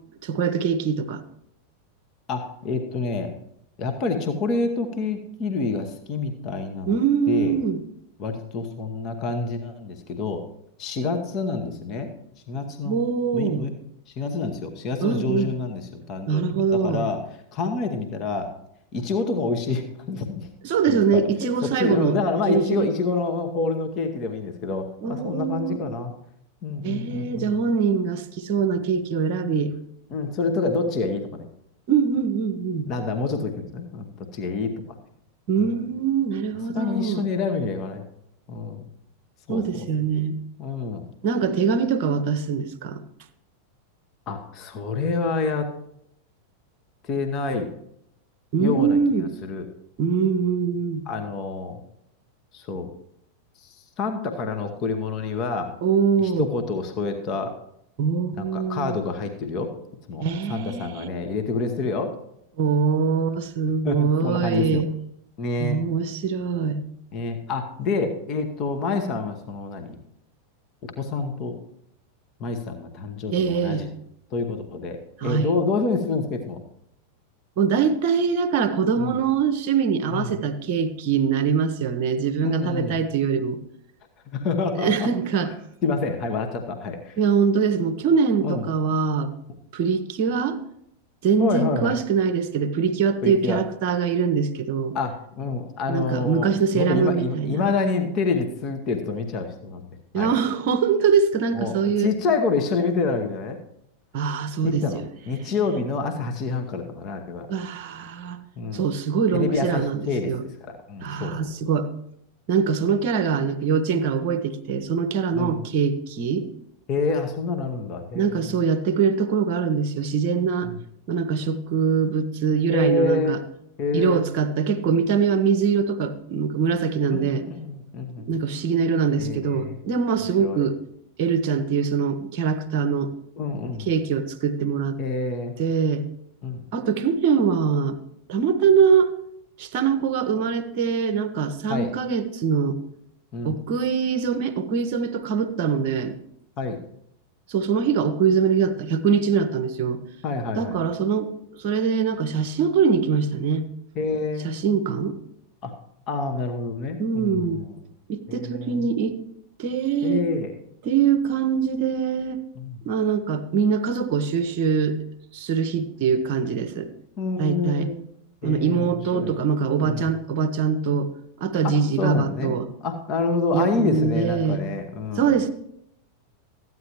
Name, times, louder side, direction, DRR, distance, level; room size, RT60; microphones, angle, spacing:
voice 1, 0.2-1.2 6.9-7.8 12.8-13.7 15.0-15.5 16.3-17.0 20.6-22.9 25.0-25.8 26.8-29.7 31.9-32.9 35.5-37.2 39.5-40.4 41.2-43.0 48.5-49.3 50.0-51.1 55.8-56.5 58.0-59.0 60.2-61.1 62.6-64.9 65.6-66.8 73.3-73.8 75.2-75.5 77.6-83.6 84.8-85.5 87.2-89.3 89.7-90.6 91.2-95.0 95.9-97.6 100.1-102.1 104.1-105.0 107.5-108.4 108.7-110.4 111.0-111.9 112.5-116.5 118.1-120.7 121.1-123.4 123.9-127.4 128.3-130.8 131.2-133.1 133.9-135.0 135.6-136.1 136.7-138.0 138.3-139.1 139.6-142.8 143.4-146.1 147.5-150.0 150.6-151.3 151.6-153.7 154.4-155.2 157.0-157.6 158.1-159.2 159.6-160.3 160.8-162.4 162.9-165.0 165.3-166.9 167.4-167.9 168.4-171.1 171.4-172.7 173.5-174.6 175.2-175.5, right 6 dB, 45° right, 11 dB, 0.7 m, -23 dB
voice 2, 2.3-3.3 3.8-7.0 7.3-7.6 8.2-10.4 10.8-12.1 12.5-13.0 13.3-13.7 14.1-17.2 17.5-18.5 18.9-20.5 20.9-26.1 26.6-27.6 30.1-31.5 32.9-35.0 35.6-35.8 36.7-38.0 38.5-38.8 39.5-39.9 40.6-41.1 44.3-45.7 47.0-47.7 48.6-49.7 51.1-51.8 52.5-52.9 53.6-55.7 56.2-57.6 58.3-59.7 60.1-62.1 63.8-64.8 65.4-65.8 67.1-70.0 70.8-71.6 72.4-73.9 74.3-76.6 79.0-79.2 80.1-80.4 82.4-83.0 84.3-85.1 85.4-85.5 85.8-87.2 88.4-88.7 91.4-91.9 93.2-93.6 94.9-99.8 100.1-100.3 101.5-103.6 104.6-107.5 108.6-108.8 109.3-111.5 115.3-115.6 116.9-118.5 120.6-120.8 122.7-123.4 123.8-124.3 127.1-128.3 129.2-129.8 130.4-130.7 133.4-133.9 135.0-135.6 136.4-136.6 141.7-141.9 143.3-143.6 146.6-146.8 150.2-150.8 153.9-154.5 155.6-155.7 156.1-157.8 158.3-158.9 160.0-160.5 162.5-162.8 167.2-168.0 168.4-169.4 169.8-170.1 171.6-172.5 172.8-175.4, left 4 dB, 35° left, 5 dB, 1.1 m, -27 dB
14.0 x 9.3 x 3.0 m, 0.75 s
figure-of-eight pair, 90°, 0 cm